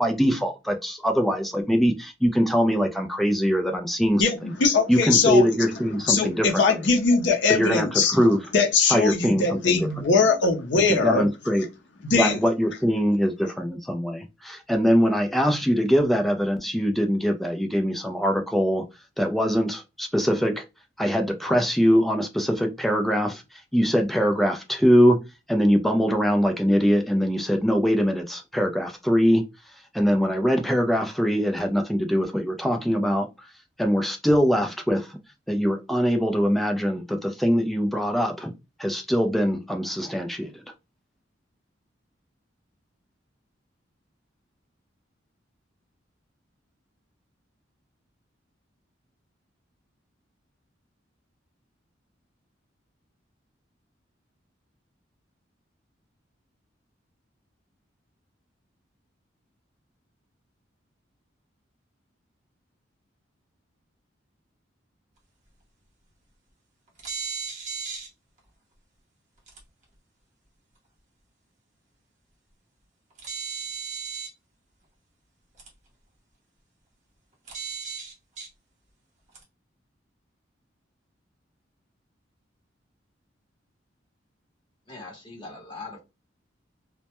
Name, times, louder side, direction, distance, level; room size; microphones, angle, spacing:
voice 1, 0.0-4.5 4.9-6.8 7.5-8.5 8.9-9.8 10.1-10.2 10.7-11.7 12.1-18.8 19.2-20.6 21.0-25.2 25.5-29.4 29.9-33.3 33.8-35.2 35.5-38.5 38.8-40.5, equal, ahead, 0.3 m, -22 dB
voice 2, 4.2-5.5 6.1-8.2 8.5-11.2 12.0-12.4, left 4 dB, 65° left, 0.5 m, -21 dB
sound 1, 67.0-68.1 69.5-69.6 73.2-74.3 75.6-75.7 77.5-78.5 79.3-79.4, right 5 dB, 40° right, 0.8 m, -35 dB
voice 3, 84.9-86.0, left 3 dB, 25° left, 0.8 m, -40 dB
2.1 x 2.1 x 2.8 m
head